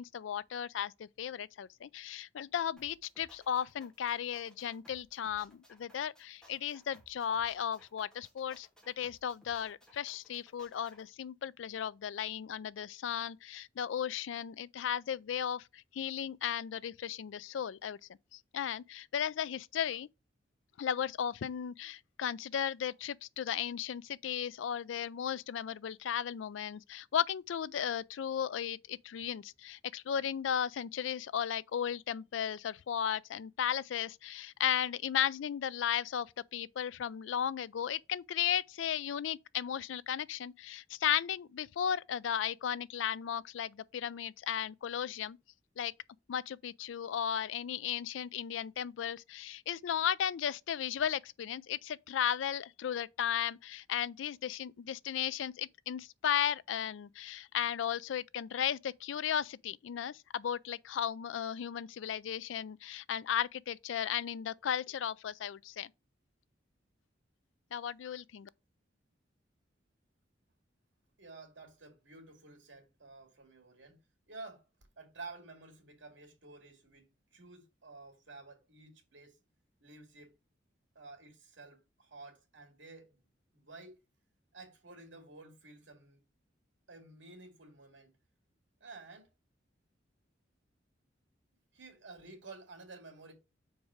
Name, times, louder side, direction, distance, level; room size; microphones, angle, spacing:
voice 1, 0.0-18.0 18.3-20.1 20.8-45.4 45.8-45.9 46.3-65.9 67.7-68.5, left 9 dB, 75° left, 0.4 m, -35 dB
sound 1, 2.8-11.0, equal, 5° left, 2.7 m, -61 dB
voice 2, 71.2-74.0 74.3-74.6 75.0-79.4 79.8-80.3 80.9-83.2 83.5-84.0 84.5-86.2 86.9-88.2 88.8-89.3 91.7-93.3, right 3 dB, 75° right, 2.4 m, -52 dB
5.3 x 4.7 x 4.9 m
head